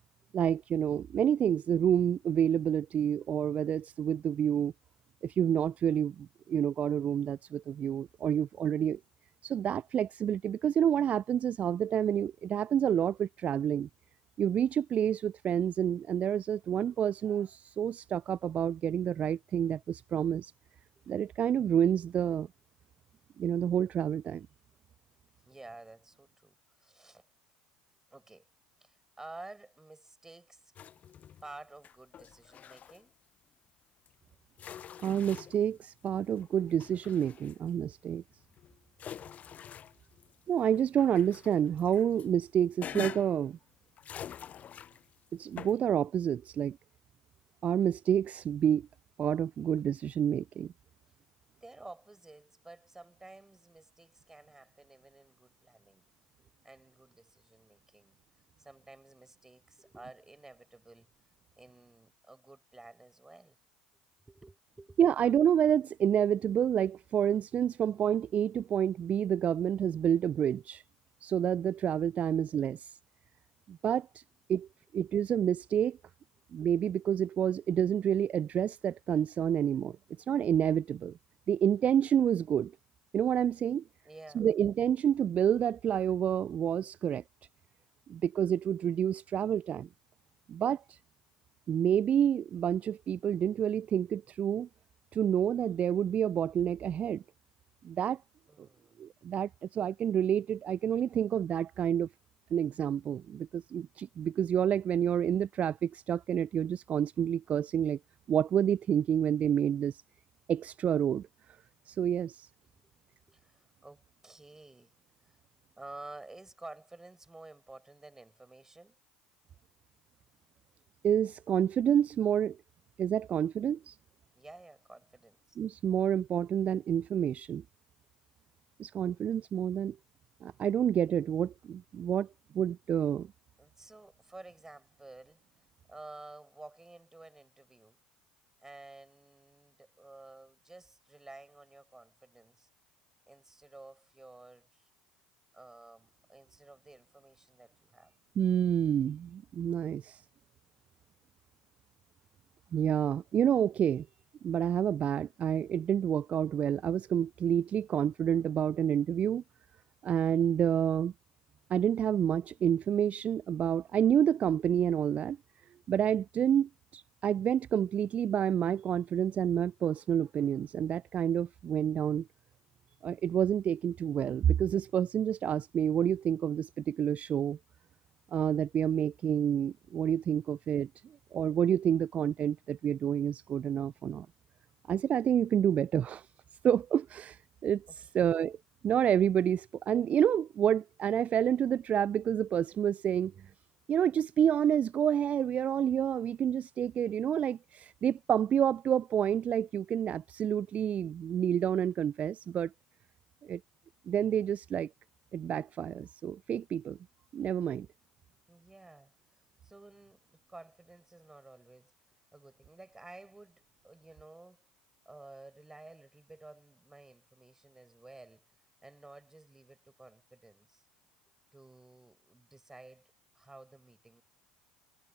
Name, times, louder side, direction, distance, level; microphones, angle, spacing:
voice 1, 0.3-4.7 5.2-9.0 9.4-13.9 14.4-20.5 21.1-22.5 23.4-24.5 35.0-38.2 40.5-43.6 45.3-46.8 47.6-48.9 49.2-50.7 65.0-70.8 71.2-73.0 73.7-74.2 74.5-74.7 74.9-76.0 76.5-80.0 80.3-81.2 81.5-82.7 83.1-83.8 84.3-87.2 88.1-89.9 90.5-91.0 91.7-94.7 95.1-97.2 97.8-98.2 98.6-98.7 99.0-102.1 102.5-108.0 108.3-110.0 110.5-111.3 111.9-112.5 121.0-122.6 123.0-124.0 125.6-127.6 128.8-130.0 130.4-132.3 132.5-133.3 148.4-150.2 152.7-154.1 154.4-159.4 160.0-161.1 161.7-165.4 165.9-172.3 173.0-177.6 178.3-180.9 181.3-184.3 184.9-186.3 186.6-188.6 188.8-193.3 193.9-202.7 203.4-203.6 204.1-204.9 205.3-207.0 207.3-207.9, right 9 dB, 35° right, 0.5 m, -29 dB
voice 2, 25.5-27.3 28.1-28.5 28.8-30.7 31.4-33.1 51.6-56.0 56.4-58.2 58.6-61.1 61.6-63.6 64.3-65.0 84.0-84.5 98.5-99.0 112.8-114.9 115.2-115.4 115.8-119.0 124.4-125.6 133.6-135.4 135.9-138.0 138.6-142.7 143.3-144.9 145.5-148.1 187.9-188.1 208.5-209.1 209.6-211.9 212.3-214.6 215.0-218.4 218.8-220.8 221.5-224.2, right 2 dB, 10° right, 6.0 m, -52 dB
sound 1, 30.8-31.5 31.8-33.0 34.1-34.2 34.6-35.8 36.3-37.7 38.3-40.3 40.7-42.3 42.8-43.4 44.0-45.1 45.6-45.8, left 9 dB, 40° left, 0.9 m, -45 dB
figure-of-eight pair, 65°, 4 cm